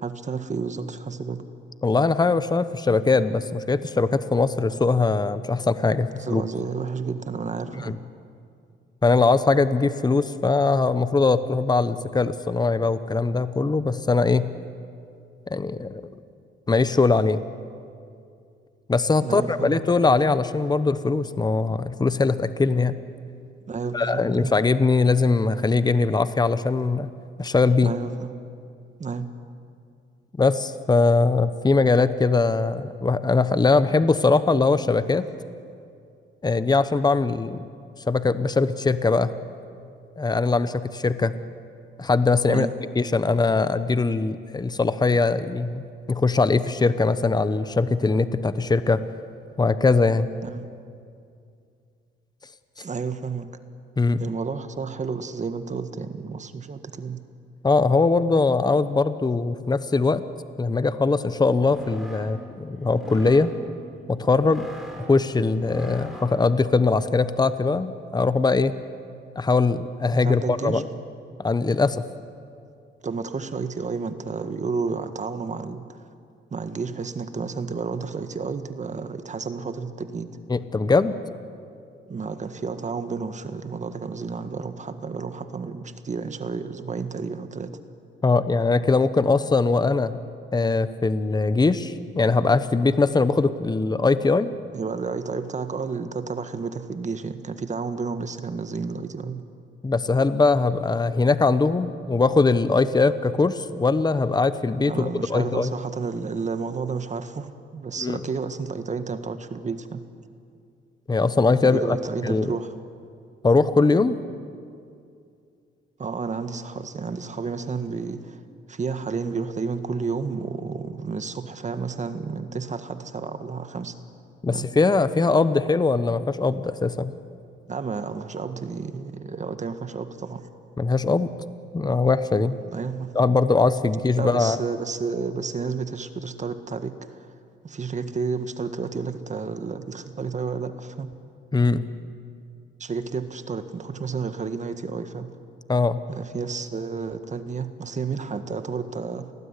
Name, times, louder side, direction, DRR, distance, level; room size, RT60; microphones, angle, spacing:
voice 1, 0.0-1.4 6.2-8.0 19.2-19.8 23.7-24.5 27.8-28.4 29.0-29.3 42.5-42.7 50.4-50.7 52.8-53.5 54.2-57.2 70.2-70.8 73.0-76.0 76.5-80.3 82.1-87.8 94.7-99.4 104.9-110.0 111.6-112.7 116.0-118.4 118.7-123.9 124.5-124.7 127.7-130.4 132.7-133.1 134.2-137.3 137.6-141.2 142.8-145.3 146.1-149.3, right 5 dB, 35° right, 9 dB, 1.7 m, -31 dB
voice 2, 1.8-6.4 7.8-7.9 9.0-14.5 15.5-16.0 16.7-17.4 18.9-22.9 23.9-27.1 27.4-27.9 30.4-35.3 36.4-37.6 38.1-39.3 40.2-41.3 42.0-42.7 42.9-45.8 46.1-49.0 49.6-50.3 52.8-52.9 54.0-54.2 57.6-60.2 60.6-63.5 64.1-64.6 65.0-68.7 69.4-70.8 71.4-72.0 80.5-81.2 88.2-90.2 90.5-94.5 99.8-105.7 108.0-108.2 111.1-112.0 112.2-112.5 113.4-114.2 124.4-127.1 130.8-131.3 131.7-132.5 133.1-134.6 141.5-141.8 145.7-146.0, left 3 dB, 20° left, 13 dB, 1.1 m, -21 dB
sound 1, 61.3-66.6, equal, ahead, 7.1 m, -43 dB
28.0 x 19.5 x 9.9 m, 2.4 s
cardioid pair, 90°, 20 cm